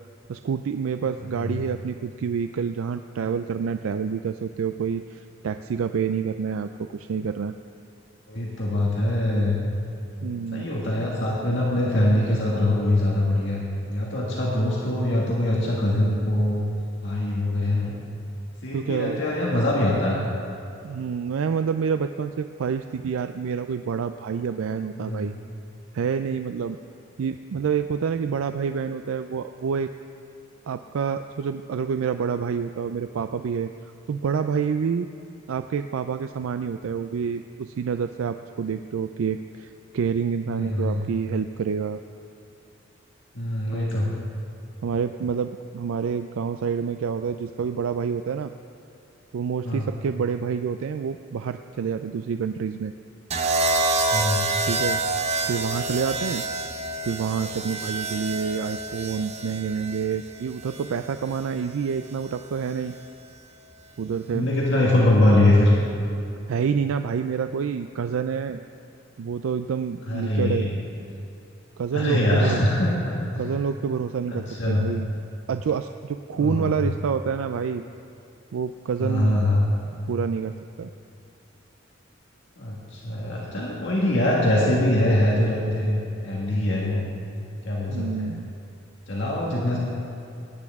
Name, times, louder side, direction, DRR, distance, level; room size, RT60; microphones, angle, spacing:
voice 1, 0.3-7.5 10.2-10.7 18.7-19.2 20.8-25.4 25.9-26.8 27.2-29.9 30.7-33.7 34.1-35.1 35.5-42.0 43.7-43.9 44.8-48.5 49.3-52.9 54.6-55.0 55.5-56.4 57.0-62.9 64.0-64.5 66.5-68.6 69.2-70.7 71.8-72.6 73.4-75.1 75.5-77.8 78.5-79.4 80.1-80.9 87.9-88.5, right 6 dB, 90° right, 9 dB, 0.4 m, -28 dB
voice 2, 8.3-9.6 10.5-16.7 17.0-17.9 18.6-20.2 25.0-25.3 40.5-41.0 43.3-44.1 49.6-49.9 54.1-54.4 64.3-65.7 70.1-70.7 71.9-73.4 74.3-74.9 76.4-76.7 79.0-79.7 82.6-87.0 87.6-88.3 89.1-89.8, left 1 dB, 60° left, -4 dB, 1.8 m, -23 dB
sound 1, 53.3-61.4 62.7-63.0, right 2 dB, 30° right, 0.6 m, -28 dB
18.0 x 9.9 x 3.6 m, 2.8 s
head